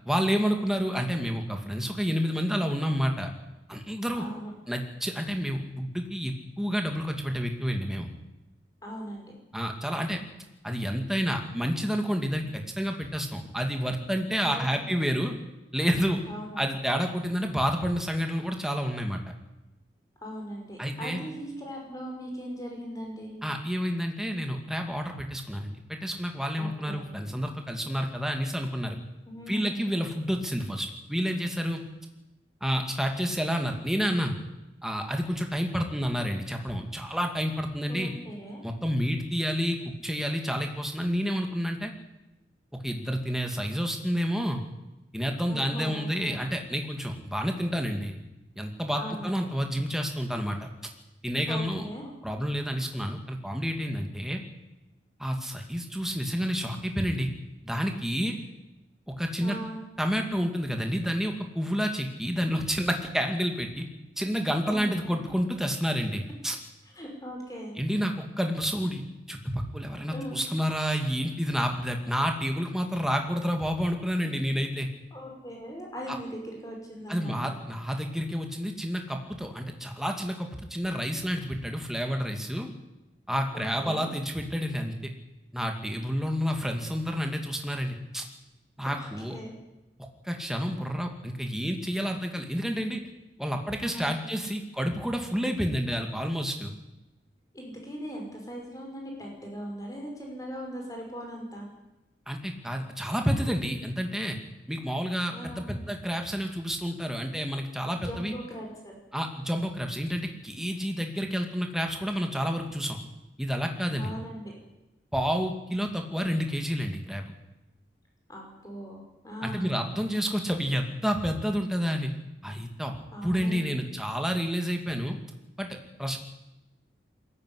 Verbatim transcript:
వాళ్ళేమనుకున్నారు అంటే మేము ఒక ఫ్రెండ్స్ ఒక ఎనిమిది మంది అలా ఉన్నాంమాట. అందరూ నచ్చి అంటే మేము ఫుడ్‌కి ఎక్కువగా డబ్బులు ఖర్చు పెట్టే వ్యక్తివండి మేము. అవునండి. ఆ! చాలా అంటే అది ఎంతైనా మంచిదనుకోండి దానికి ఖచ్చితంగా పెట్టేస్తాం. అది వర్త్ అంటే ఆ హ్యాపీ వేరు. లేదు అవును. అది తేడా కొట్టిందంటే బాధపడిన సంఘటనలు కూడా చాలా ఉన్నాయిమాట. అవునండి. అయితే అయితే ఈ స్క్రాప్‌లో మీకేం జరిగిందండి? ఆ! ఏమైందంటే నేను క్రాబ్ ఆర్డర్ పెట్టేసుకున్నానండి. పెట్టేసుకున్నాక ఓకే. వాళ్ళేమనుకున్నారు ఫ్రెండ్స్ అందరితో కలిసున్నారు కదా! అనేసి అనుకున్నారు. హ్మ్. వీళ్ళకి వీళ్ళ ఫుడొచ్చేసింది ఫస్ట్. వీళ్ళేం చేశారు ఆహ్, స్టార్ట్ చేసి ఎలా అన్నారు. నేనే అన్నాను. ఆహ్, అది కొంచెం టైం పడుతుందన్నారండి చెప్పడం. చాలా టైం పడుతుందండి. ఓకే. మొత్తం మీట్ తీయాలి, కుక్ చేయాలి చాలా ఎక్కువొస్తుందని నేనేమనుకున్నానంటే, ఒక ఇద్దరు తినే సైజొస్తుందేమో, తినేద్దాం ఓహో! దానిదేముంది. అంటే నేను కొంచెం బానే తింటానండి. ఎంత బా తింటానో అంత అవునండి. బా జిమ్ చేస్తూ ఉంటానన్నమాట. తినేయగలను ఓకే. ప్రాబ్లమ్ లేదు అనేసుకున్నాను. కానీ కామెడీ ఏంటయిందంటే, ఆ సైజ్ చూసి నిజంగానే షాక్ అయిపోయానండి. దానికి ఒక చిన్న ఆ! టమాటో ఉంటుంది కదండీ! దాన్ని ఒక పువ్వులా చెక్కి దానిలో చిన్న క్యాండిల్ పెట్టి, చిన్న గంట లాంటిది కొట్టుకుంటూ తెస్తున్నారండి. ఓకే. ఏండి నాకొక్క నిమిషం చుట్టుపక్కల ఎవరైనా హ్మ్. చూస్తున్నారా? ఏంటిది నా ద నా టేబుల్‌కి మాత్రం రాకూడదురా బాబు! అనుకున్నానండి నేనైతే. ఓకే. అది అ మీ దగ్గరికే వచ్చిందా అది మా మరి? నా దగ్గరికే వచ్చింది. చిన్న కప్పుతో అంటే చాలా చిన్న కప్పుతో చిన్న రైస్ లాంటిది పెట్టాడు. Flavoured rice. ఆ క్రాబ్ ఓకే. అలా తెచ్చిపెట్టాడండి అంతే. నా టేబుల్‌లో ఉన్న నా ఫ్రెండ్స్ అందరూ నన్నే చూస్తున్నారండి. నాకు ఓకే. ఒక్క క్షణం బుర్ర ఇంక ఏం చేయాలో అర్థం కాలేదు. ఎందుకంటే అండి వాళ్ళు అప్పటికే ఆ! స్టార్ట్ చేసి కడుపు కూడా ఫుల్ అయిపోయిందండి ఆళ్ళకి ఆల్‌మోస్ట్. ఇంతకీ ఇది ఎంత సైజులో ఉందండి? పెద్దగా ఉందా? లేదా చిన్నగా ఉందా సరిపోనంత? అంటే కాదు చాలా పెద్దదండి. ఎంతంటే మీకు మామూలుగా ఆ! పెద్ద పెద్ద క్రాబ్స్ అనేవి చూపిస్తూ ఉంటారు. అంటే మనకి చాలా పెద్దవి జంబో క్రాబ్స్. ఆ! Jumbo crabs. ఏంటంటే కేజీ దగ్గరికెళ్తున్న క్రాబ్స్ కూడా మనం చాలా వరకు చూసాం. ఇది అలా కాదండి. అవునండి. పావు కిలో తక్కువ రెండు కేజీలండి క్రాబ్. అబ్బో! ఆ! అంటే మీరు అర్థం చేసుకోవచ్చు అవి ఎంత పెద్దదుంటదా అని. అయితే అప్పుడండి అవునండి. నేను చాలా రియలైజ్ అయిపోయాను. బట్ ప్రశ్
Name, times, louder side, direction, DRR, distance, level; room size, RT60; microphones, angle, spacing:
voice 1, 0.1-3.3 3.7-4.3 4.7-8.1 9.5-10.2 10.6-15.3 15.7-16.2 16.6-19.2 20.8-21.2 23.4-29.0 29.5-31.8 32.6-34.3 34.8-38.1 38.6-39.8 40.0-41.9 42.8-44.6 45.1-48.2 48.6-50.7 51.2-51.9 52.2-54.4 55.2-57.3 57.6-58.3 59.1-59.6 60.0-63.9 64.2-66.6 67.8-74.9 76.1-76.2 77.1-82.7 83.3-85.0 85.5-88.2 88.8-89.4 90.2-93.0 93.4-96.7 102.3-104.4 104.7-108.3 109.1-113.0 113.4-114.1 115.1-117.3 119.4-122.1 122.4-122.9 123.2-125.2 125.6-126.2, equal, 5° right, 3 dB, 2.2 m, -29 dB
voice 2, 4.2-4.5 8.8-9.3 14.5-15.0 16.3-16.6 20.2-23.4 26.6-27.0 29.3-29.8 37.9-38.6 45.5-46.4 49.0-49.3 51.5-52.1 59.4-59.8 64.6-65.1 66.9-67.8 70.1-70.4 75.1-77.5 83.5-84.1 88.9-89.5 93.8-94.1 97.5-101.7 105.3-105.6 107.9-109.0 114.0-114.5 118.3-119.7 123.1-123.7, equal, 20° left, 0 dB, 5.4 m, -39 dB
21.5 x 14.5 x 10.0 m, 0.98 s
head